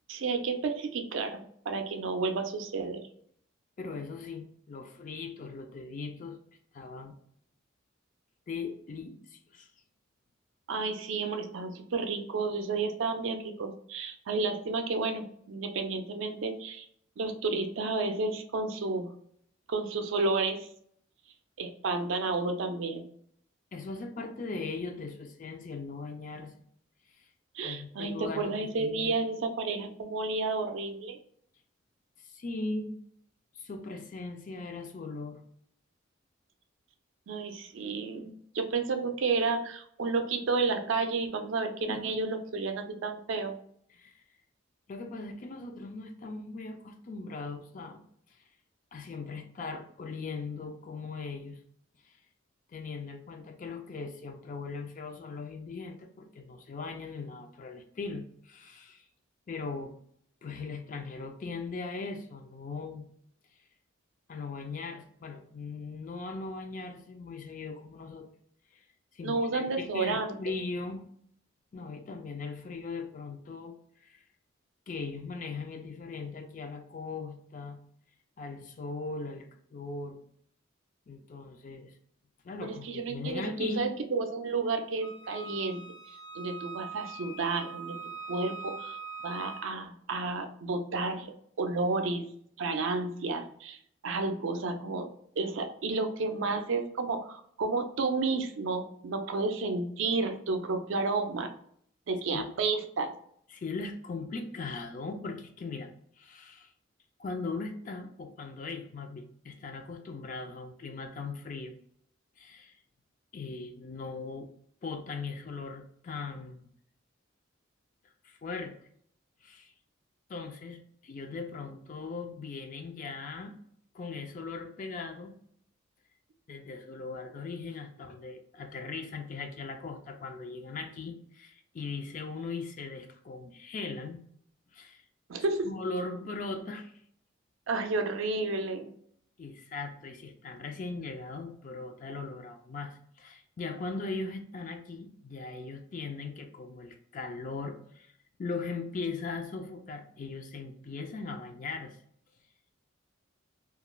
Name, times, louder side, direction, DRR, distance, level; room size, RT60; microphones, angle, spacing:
voice 1, 0.1-3.0 10.7-16.9 17.2-19.1 19.7-20.7 21.6-23.0 27.5-31.2 37.3-43.5 69.2-70.3 82.6-88.0 88.3-89.0 89.2-91.3 91.6-92.3 92.6-95.1 95.4-101.5 102.1-103.1 135.3-135.7 137.7-138.9, right 3 dB, 70° right, 5 dB, 0.4 m, -31 dB
voice 2, 3.8-6.4 6.7-7.1 8.5-9.7 23.7-26.5 27.1-27.3 27.6-29.2 32.2-33.0 33.5-35.4 41.9-42.2 43.9-44.2 44.9-48.0 48.3-48.4 48.9-51.6 52.0-52.2 52.7-59.1 59.5-59.9 60.4-63.1 64.3-68.3 68.7-68.8 69.1-71.1 71.7-74.2 74.9-77.8 78.4-80.2 81.1-82.0 82.4-83.9 102.3-102.4 103.5-105.9 106.2-106.7 107.2-111.7 112.4-112.8 113.3-114.5 114.8-116.7 118.2-118.8 119.4-119.7 120.3-123.5 123.9-125.3 126.5-134.2 134.7-135.0 135.6-136.9 139.4-148.1 148.4-152.0, left 4 dB, 40° left, 5 dB, 0.3 m, -39 dB
Wind instrument woodwind instrument, 85.0-89.7, right 5 dB, 85° left, 0.7 m, -42 dB
2.4 x 2.2 x 3.0 m, 0.65 s
head